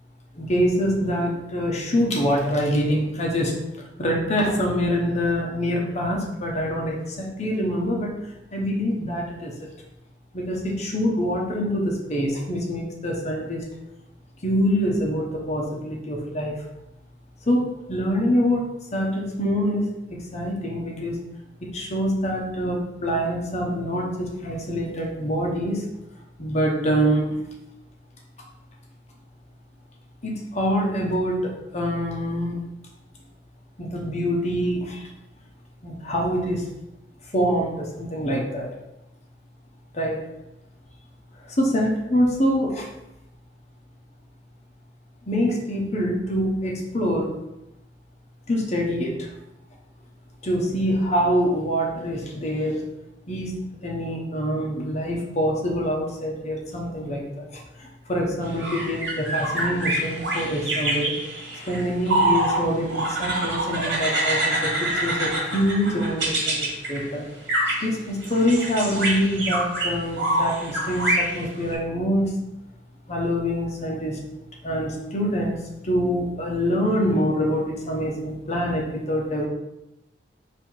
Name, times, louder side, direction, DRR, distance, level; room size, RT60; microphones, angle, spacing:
voice 1, 0.3-3.5 4.0-8.1 8.5-9.5 10.3-13.6 14.4-16.5 17.5-18.6 18.9-21.2 21.7-25.8 26.4-27.3 30.2-32.6 33.8-35.1 35.8-36.6 37.3-38.7 39.9-40.2 41.4-42.9 45.3-47.3 48.5-49.3 50.4-52.8 53.3-53.5 53.8-61.1 61.6-66.6 66.9-67.3 67.8-72.4 73.1-74.2 74.6-79.5, equal, 40° left, -1 dB, 0.8 m, -25 dB
sound 1, 58.5-62.6 62.9-67.0 67.5-67.9 68.2-71.8, right 1 dB, 70° right, 1.5 m, -25 dB
4.4 x 2.7 x 4.3 m, 0.90 s
head